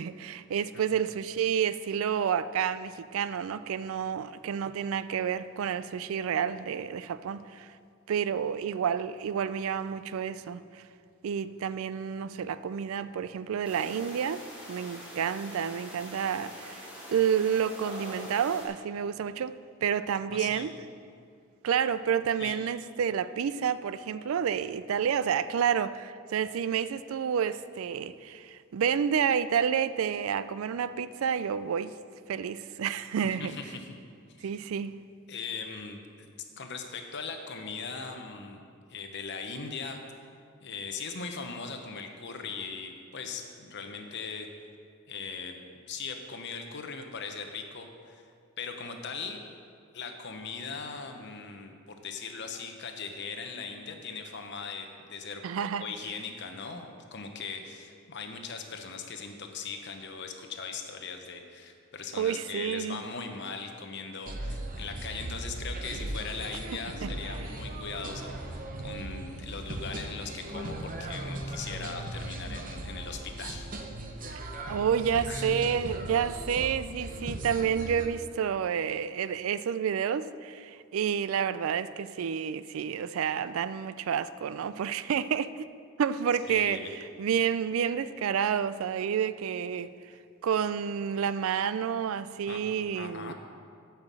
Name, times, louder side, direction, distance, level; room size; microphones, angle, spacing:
voice 1, 0.0-7.7 8.1-10.8 11.2-20.7 21.6-31.9 32.3-33.6 34.4-35.0 55.4-55.9 62.2-63.0 67.0-67.1 74.3-74.4 74.7-85.7 86.0-89.9 90.4-93.3, right 8 dB, 75° right, 0.3 m, -30 dB
sound 1, 13.6-18.7, equal, 5° right, 2.4 m, -44 dB
voice 2, 20.3-20.7 22.4-22.6 33.2-33.9 34.4-34.5 35.3-36.3 36.6-38.6 38.9-40.0 40.6-44.5 45.1-45.6 45.9-48.2 48.6-49.4 49.9-73.7 75.3-75.6 86.5-86.9 92.5-92.6 92.9-93.3, left 5 dB, 55° left, 0.9 m, -39 dB
sound 2, 64.3-78.1, right 1 dB, 40° right, 0.8 m, -38 dB
8.8 x 5.8 x 7.4 m
head